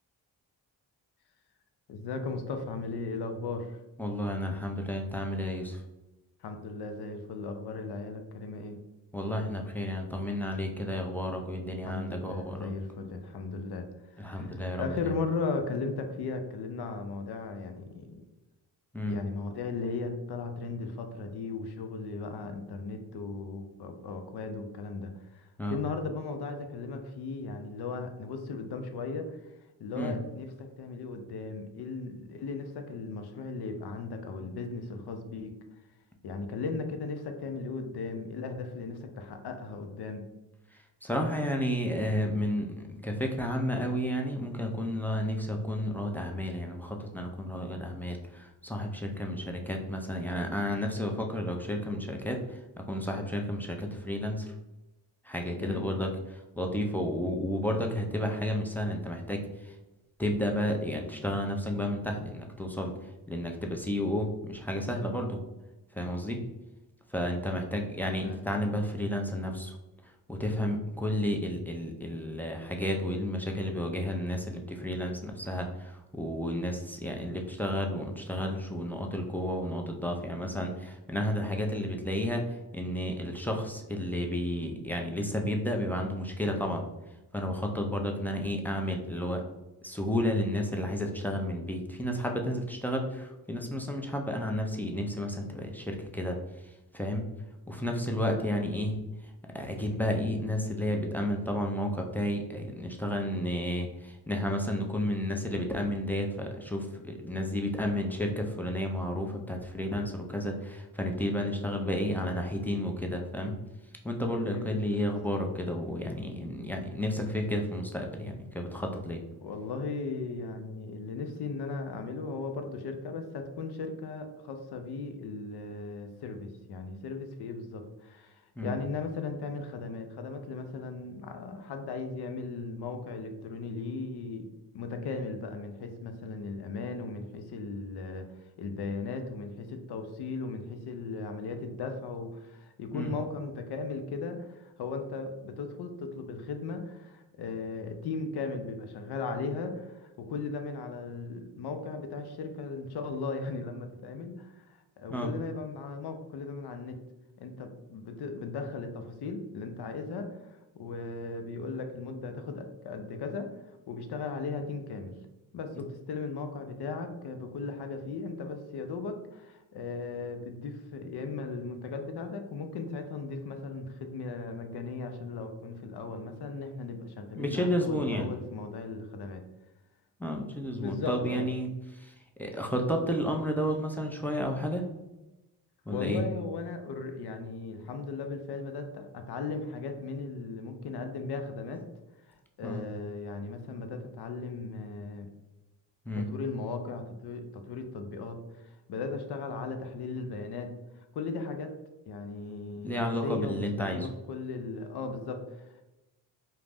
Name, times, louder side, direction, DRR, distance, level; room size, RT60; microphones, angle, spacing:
voice 1, 1.9-3.8 6.4-8.8 11.8-18.2 19.1-29.5 29.8-35.5 36.2-40.2 55.6-55.9 68.1-68.4 98.1-98.7 114.3-115.2 119.4-134.5 134.7-157.0 157.4-163.5 163.9-165.1 165.5-179.4 180.8-181.5 185.9-191.8 192.3-195.3 196.1-201.7 202.1-205.9, left 4 dB, 55° left, 7 dB, 0.6 m, -37 dB
voice 2, 4.0-5.8 9.1-12.7 14.2-15.0 18.9-19.2 25.6-25.8 29.9-30.2 41.0-54.5 55.2-56.1 56.6-59.7 60.2-65.4 65.9-66.4 67.1-69.8 70.3-86.9 87.3-89.4 89.8-96.4 96.9-97.3 97.7-99.0 99.5-113.6 114.0-119.2 128.6-128.7 142.9-143.1 155.1-155.3 177.3-178.3 180.2-182.1 182.4-184.9 185.9-186.2 192.6-192.8 196.1-196.3 202.8-204.1, equal, 5° left, 2 dB, 0.4 m, -32 dB
2.5 x 2.1 x 3.4 m, 1.0 s
supercardioid pair, 45°, 48 cm